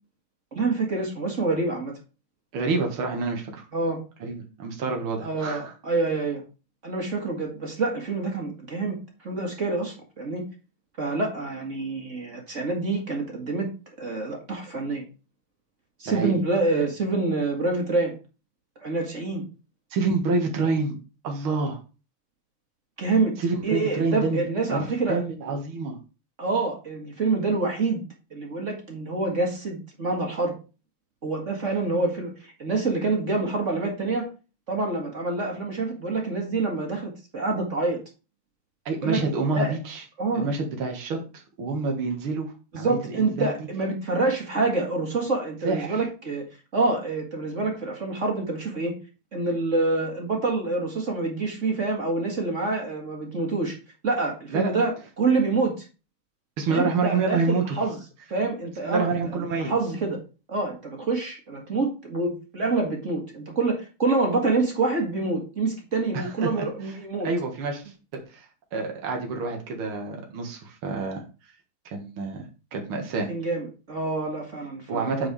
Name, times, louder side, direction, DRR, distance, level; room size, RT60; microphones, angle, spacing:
voice 1, 0.5-1.9 3.7-4.0 5.2-6.4 6.8-9.0 9.2-10.4 11.0-13.7 14.0-15.0 16.0-18.2 18.8-19.4 23.0-23.3 23.6-25.2 26.4-28.0 28.3-30.5 31.2-34.3 34.7-38.0 39.0-39.2 39.5-39.7 40.2-40.5 42.7-46.4 46.7-48.9 49.3-53.8 54.0-55.9 56.7-58.0 58.3-60.2 60.5-67.3 73.3-75.3, right 3 dB, 35° right, 1 dB, 2.2 m, -27 dB
voice 2, 2.5-3.6 4.2-5.7 16.1-16.3 19.9-20.9 21.2-21.8 23.4-24.4 24.7-24.8 25.1-26.0 38.9-40.0 40.3-43.7 45.6-46.0 54.5-54.7 56.6-57.8 58.8-59.7 66.1-67.0 67.2-67.8 68.1-68.5 68.7-71.2 71.9-72.5 72.7-73.3 74.9-75.3, right 3 dB, 75° right, 2 dB, 2.5 m, -27 dB
8.8 x 4.7 x 4.8 m, 0.33 s
omnidirectional pair, 2.4 m